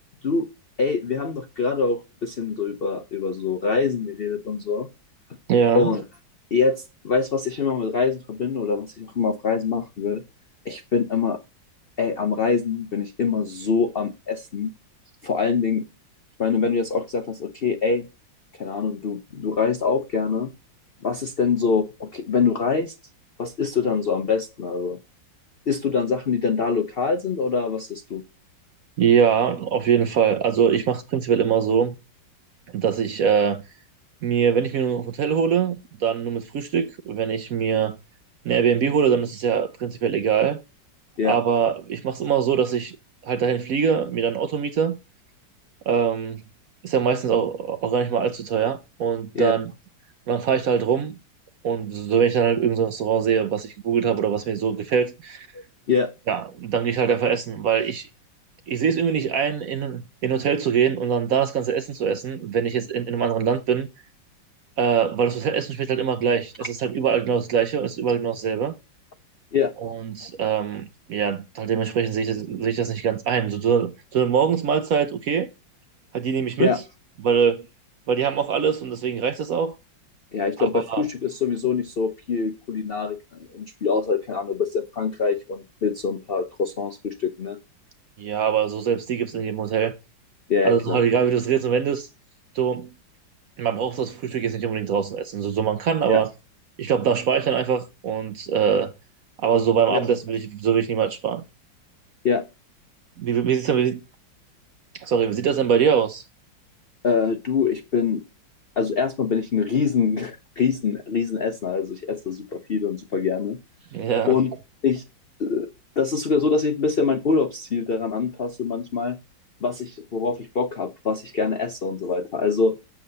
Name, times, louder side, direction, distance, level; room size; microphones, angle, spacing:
voice 1, 0.8-4.9 5.7-6.0 6.5-10.2 10.6-11.4 12.0-14.7 15.2-15.9 16.4-18.1 18.5-20.5 21.0-23.0 23.4-25.0 25.7-28.2 41.2-41.4 49.3-49.5 55.9-56.1 69.5-69.7 76.6-76.8 80.3-87.6 90.5-91.0 96.1-96.2 99.9-100.0 102.2-102.4 107.0-108.2 108.8-113.6 114.3-114.5 114.8-115.0 115.4-115.7 116.0-119.2 119.6-122.8, left 5 dB, 75° left, 0.5 m, -24 dB
voice 2, 5.5-5.9 29.0-32.0 32.7-33.6 34.2-38.0 38.4-40.6 41.2-43.0 43.2-45.0 45.9-46.4 46.8-49.7 50.3-51.2 51.6-55.5 56.3-58.1 58.7-63.9 64.8-68.7 69.8-75.5 76.1-76.8 77.2-77.7 78.1-79.7 80.6-81.0 88.2-89.9 90.6-92.1 92.5-92.9 93.6-96.3 96.8-98.9 99.4-101.4 103.2-104.0 104.9-106.2 113.9-114.3, right 7 dB, 65° right, 0.9 m, -23 dB
7.3 x 7.0 x 4.0 m
omnidirectional pair, 2.1 m